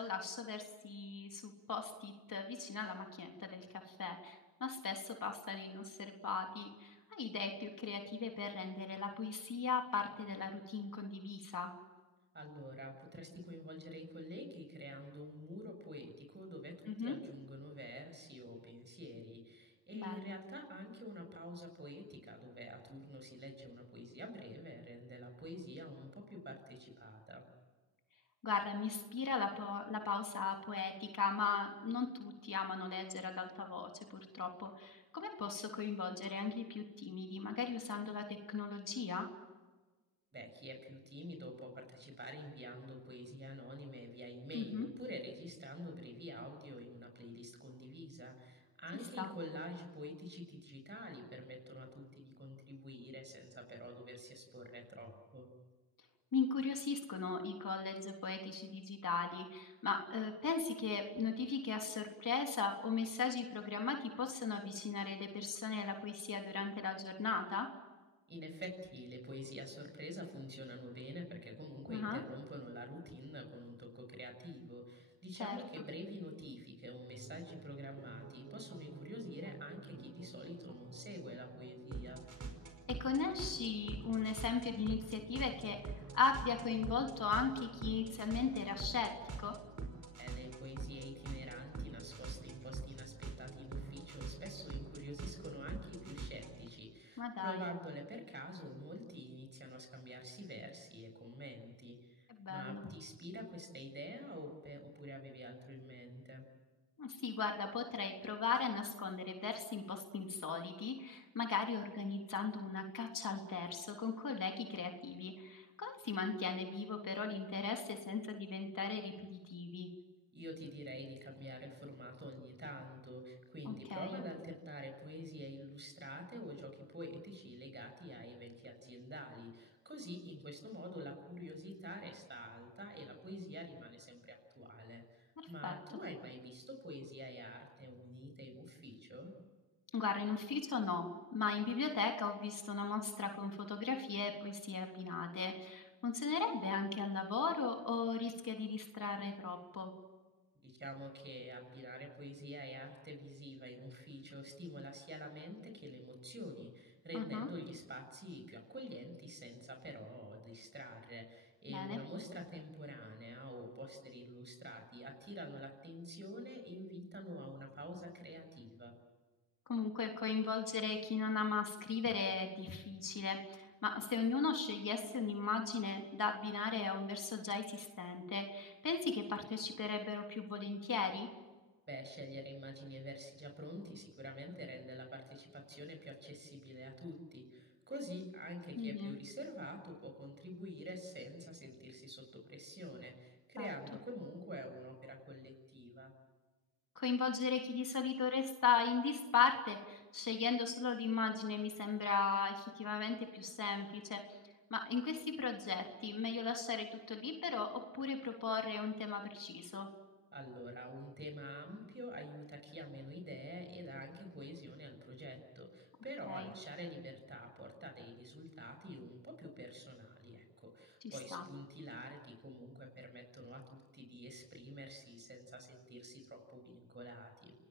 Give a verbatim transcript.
lascia versi su post-it vicino alla macchinetta del caffè, ma spesso passano inosservati. Hai idee più creative per rendere la poesia parte della routine condivisa? Allora, potresti coinvolgere i colleghi creando un muro poetico dove tutti Mhm. aggiungono versi o pensieri e in Bello. realtà anche una pausa poetica dove a turno si legge una poesia breve rende la poesia un po' più partecipata. Guarda, mi ispira la, po- la pausa poetica, ma non tutti amano leggere ad alta voce, purtroppo. Come posso coinvolgere anche i più timidi, magari usando la tecnologia? Beh, chi è più timido può partecipare inviando poesie anonime via email Mhm. oppure registrando brevi audio in una playlist condivisa. Ci Anche i sta. collage poetici digitali permettono a tutti di contribuire senza però doversi esporre troppo. Mi incuriosiscono i college poetici digitali, ma eh, pensi che notifiche a sorpresa o messaggi programmati possano avvicinare le persone alla poesia durante la giornata? In effetti le poesie a sorpresa funzionano bene perché comunque Ah, interrompono la routine con un tocco creativo. Diciamo che certo. brevi notifiche o messaggi programmati possono incuriosire anche chi di solito non segue la poesia. E conosci un esempio di iniziative che abbia coinvolto anche chi inizialmente era scettico? Eh, le poesie itineranti nascoste in posti inaspettati in ufficio spesso incuriosiscono anche i più scettici. Ma dai, Provandole per caso, molti iniziano a scambiarsi versi e commenti. che Ma bello. ti ispira questa idea oppe- oppure avevi altro in mente? Ma sì, guarda, potrei provare a nascondere versi in posti insoliti, magari organizzando una caccia al verso con colleghi creativi. Come si mantiene vivo però l'interesse senza diventare ripetitivi? Io ti direi di cambiare formato ogni tanto, quindi Ok, prova ad alternare poesie illustrate o giochi poetici legati a eventi aziendali. Così, in questo modo, la curiosità resta alta e la poesia rimane sempre attuale. Ma tu perfetto. hai mai visto poesia e arte unite in ufficio? Guarda, in ufficio no, ma in biblioteca ho visto una mostra con fotografie e poesie abbinate. Funzionerebbe anche al lavoro o rischia di distrarre troppo? Diciamo che abbinare poesia e arte visiva in ufficio stimola sia la mente che le emozioni, Mhm, rendendo gli spazi più accoglienti senza però distrarre. E una bene. mostra temporanea o poster illustrati attirano l'attenzione e invitano a una pausa creativa. Comunque coinvolgere chi non ama scrivere è difficile, ma se ognuno scegliesse un'immagine da abbinare a un verso già esistente, pensi che parteciperebbero più volentieri? Beh, scegliere immagini e versi già pronti sicuramente rende la partecipazione più accessibile a tutti, così anche chi è più Mm, riservato può contribuire senza sentirsi sotto pressione, creando certo. comunque un'opera collettiva. Coinvolgere chi di solito resta in disparte, scegliendo solo l'immagine, mi sembra effettivamente più semplice. Ma in questi progetti, meglio lasciare tutto libero oppure proporre un tema preciso? Allora, un tema ampio aiuta chi ha meno idee e dà anche coesione al progetto, però Ok, lasciare libertà porta a dei risultati un po' più personali, ecco. ci Poi sta. spunti larghi comunque permettono a tutti di esprimersi senza sentirsi troppo vincolati.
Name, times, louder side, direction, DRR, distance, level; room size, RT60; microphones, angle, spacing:
voice 1, 0.0-11.7 16.9-17.2 19.9-20.4 28.4-39.3 44.5-44.9 49.2-49.3 56.3-67.7 71.9-72.2 75.4-75.6 83.0-89.1 89.4-89.5 97.2-97.7 102.4-102.8 107.0-119.9 123.7-124.2 135.4-135.7 139.9-149.9 157.1-157.5 161.7-162.0 169.7-181.3 188.8-189.1 193.6-193.7 197.0-204.4 204.7-209.9 216.3-216.5 221.0-221.5, left 5 dB, 50° left, 3 dB, 3.5 m, -38 dB
voice 2, 12.3-27.4 40.3-55.5 68.3-82.2 90.2-106.4 120.3-139.3 150.6-168.9 181.9-196.1 210.3-227.5, equal, 25° right, 7 dB, 7.5 m, -48 dB
sound 1, 77.1-96.7, right 4 dB, 45° right, 5.3 m, -47 dB
28.5 x 20.0 x 7.6 m, 1.2 s
cardioid pair, 80°, 42 cm